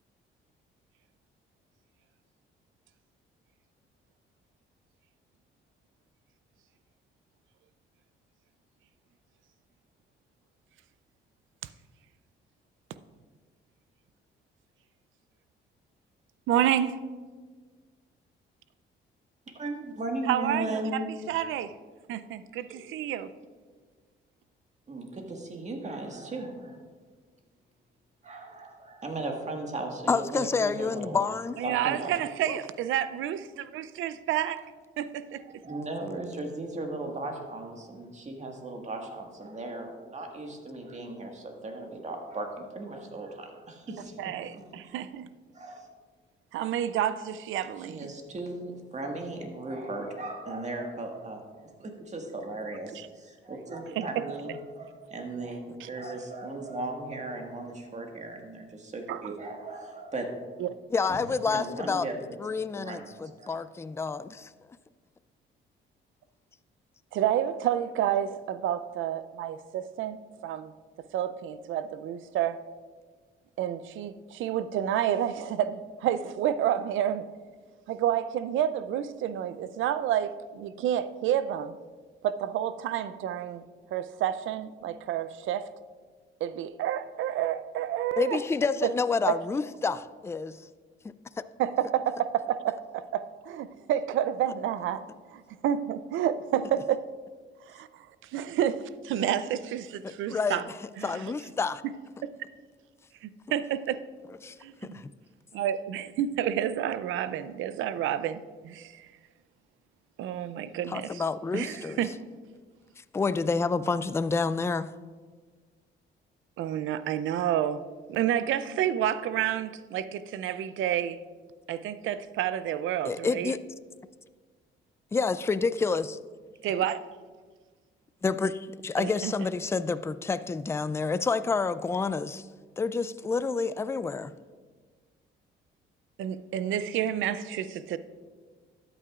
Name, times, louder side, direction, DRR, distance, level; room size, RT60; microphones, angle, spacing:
voice 1, 16.5-17.0 20.3-21.0 21.3-21.7 22.1-23.3 31.6-34.6 35.0-35.4 44.2-45.3 46.5-48.1 54.0-54.2 55.8-55.9 59.1-59.2 60.6-60.7 67.1-70.2 70.4-70.7 71.1-72.6 73.6-77.2 77.9-81.7 82.2-83.6 83.9-85.7 86.4-88.4 88.8-88.9 89.3-89.4 91.6-95.0 95.3-97.1 97.7-98.1 98.3-100.6 101.0-101.2 103.2-104.0 104.6-105.0 105.5-109.1 110.2-111.2 111.5-112.1 116.6-117.8 118.1-121.2 121.7-123.5 126.6-127.0 129.0-129.3 136.2-138.0, right 10 dB, 80° right, 14 dB, 0.5 m, -29 dB
voice 2, 19.5-21.1 22.7-22.8 24.9-26.8 28.2-31.2 31.6-32.2 35.4-44.2 44.5-45.0 45.5-45.9 47.8-60.5 61.1-61.2 61.4-62.2 62.8-63.7, right 2 dB, 35° right, 2 dB, 1.7 m, -37 dB
voice 3, 30.1-31.6 32.5-32.6 60.9-62.1 62.4-64.5 88.2-90.6 100.0-100.8 101.0-101.8 104.4-104.6 104.9-105.1 110.9-112.0 113.1-114.9 123.1-123.6 125.1-126.2 128.2-132.5 132.8-134.3, left 4 dB, 15° left, 14 dB, 0.3 m, -29 dB
13.0 x 8.7 x 2.4 m, 1.5 s
cardioid pair, 90°, 20 cm